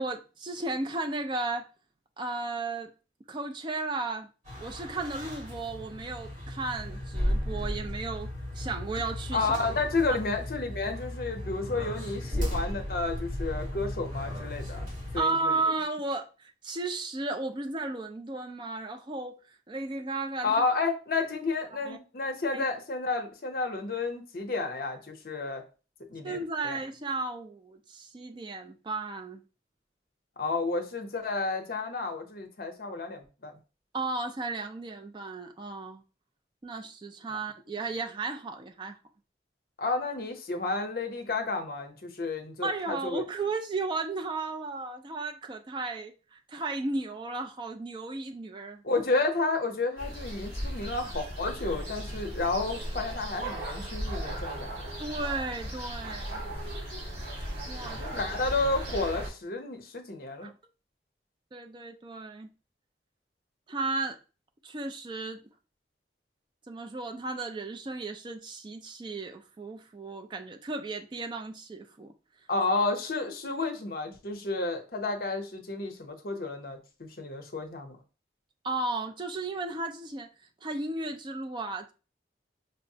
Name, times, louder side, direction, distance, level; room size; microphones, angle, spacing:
voice 1, 0.0-1.7 2.2-2.9 3.3-4.3 4.6-9.5 15.2-20.5 21.8-22.0 22.5-22.6 26.2-29.4 33.9-36.0 36.6-39.0 42.6-48.8 55.0-56.4 57.7-58.2 60.4-60.5 61.5-62.5 63.7-64.2 64.6-65.4 66.7-72.1 78.6-80.3 80.6-81.9, right 3 dB, 25° right, 0.4 m, -34 dB
sound 1, 4.4-15.2, left 1 dB, 45° right, 1.5 m, -35 dB
voice 2, 9.3-14.9 15.1-15.5 20.4-25.6 26.1-26.4 26.6-26.8 30.4-33.5 39.8-43.2 48.8-54.9 58.0-60.5 72.5-78.0, left 3 dB, 55° left, 0.6 m, -31 dB
sound 2, 50.0-59.3, right 1 dB, 70° right, 1.8 m, -37 dB
5.3 x 2.0 x 2.6 m
head